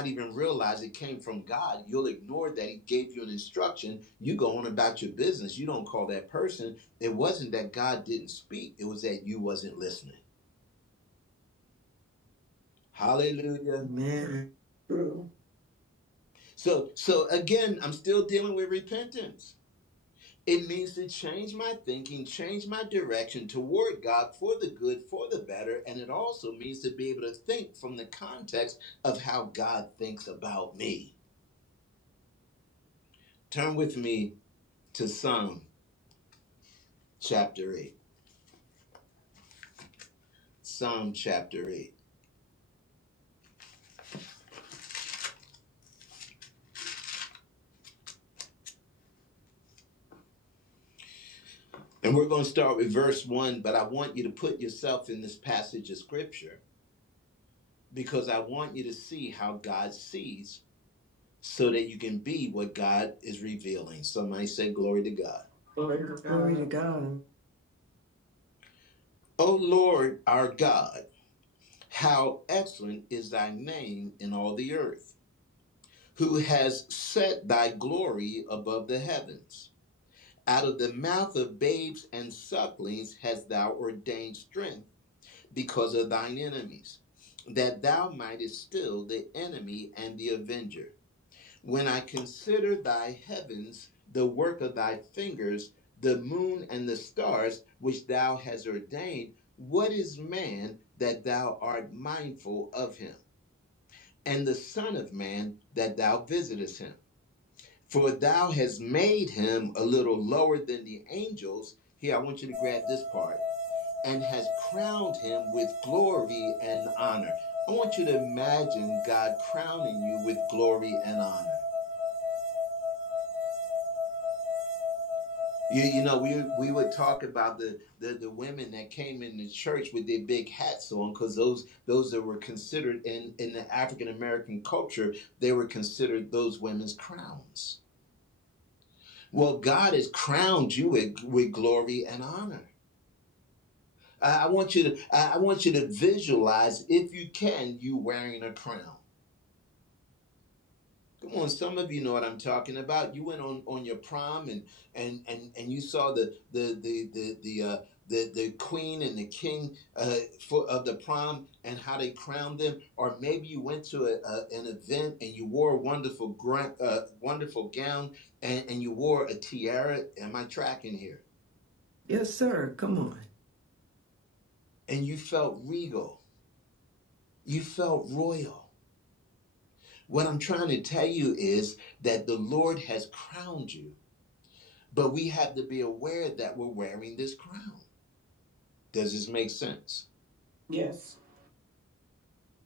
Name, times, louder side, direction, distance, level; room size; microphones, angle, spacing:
voice 1, 0.0-6.7 7.0-10.2 12.9-13.8 16.4-19.5 20.2-31.1 33.5-34.3 34.9-35.6 37.2-37.9 39.8-39.9 40.6-41.9 43.6-43.7 44.0-45.3 46.1-46.3 46.7-47.3 51.0-56.6 57.9-60.6 61.4-65.4 69.4-71.0 71.9-74.9 76.2-79.7 80.2-84.8 85.2-87.0 87.5-90.9 91.3-95.7 96.0-99.3 99.6-103.2 103.9-106.9 107.9-111.7 112.0-113.4 114.0-117.3 117.7-121.6 125.7-127.7 128.0-137.8 139.0-142.6 144.2-149.0 151.2-157.8 158.1-171.2 174.9-176.1 177.5-178.7 179.8-183.9 184.6-187.8 188.9-190.0, left 3 dB, 40° left, 0.4 m, -30 dB
voice 2, 13.8-14.4 65.8-67.2 172.1-173.3, right 1 dB, 60° right, 0.6 m, -30 dB
voice 3, 14.9-15.2 65.8-66.7 190.7-191.2, right 1 dB, 45° right, 0.9 m, -33 dB
sound 1, 112.5-127.1, left 3 dB, 5° right, 0.6 m, -33 dB
3.1 x 2.4 x 2.6 m
head